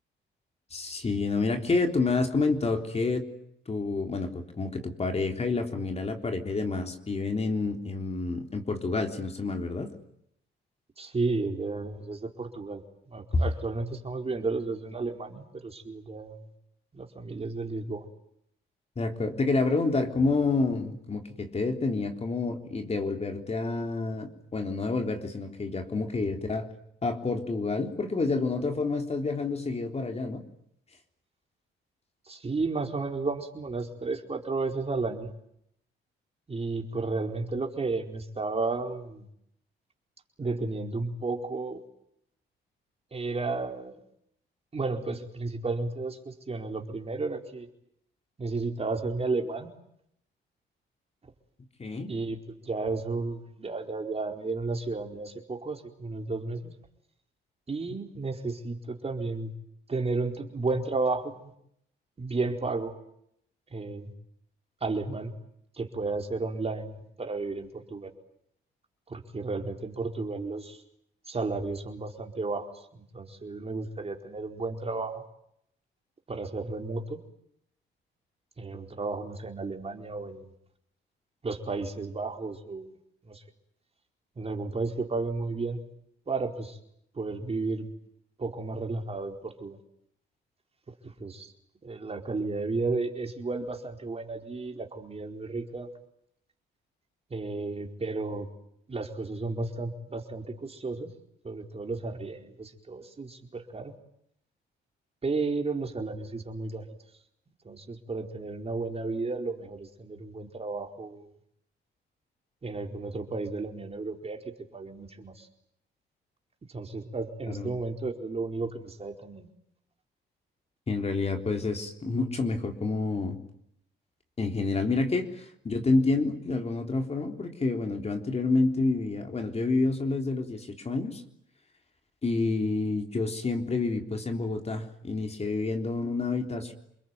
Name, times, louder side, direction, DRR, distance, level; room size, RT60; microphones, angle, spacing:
voice 1, 0.7-3.3 3.7-9.9 13.3-13.4 19.0-26.7 27.0-30.4 51.8-52.1 117.5-117.7 120.9-123.4 124.4-131.2 132.2-136.7, left 3 dB, 30° left, 5 dB, 3.7 m, -28 dB
voice 2, 11.0-12.8 13.1-16.4 16.9-18.1 32.3-35.3 36.5-39.3 40.4-41.8 43.1-44.0 44.7-47.7 48.4-49.7 52.1-56.7 57.7-59.5 59.9-61.5 62.2-62.9 63.7-64.1 64.8-65.3 65.8-68.1 69.1-70.8 71.3-75.2 76.3-77.2 78.6-80.5 81.4-82.9 83.2-83.4 84.4-85.8 86.3-86.8 87.1-87.9 88.4-89.8 90.9-91.0 91.2-91.5 91.8-95.9 97.3-98.5 98.9-101.1 101.4-103.9 105.2-106.8 107.6-111.3 112.6-115.5 116.7-119.5, right 3 dB, 30° right, 4 dB, 4.5 m, -33 dB
29.0 x 21.5 x 9.5 m, 0.73 s
cardioid pair, 90°, 20 cm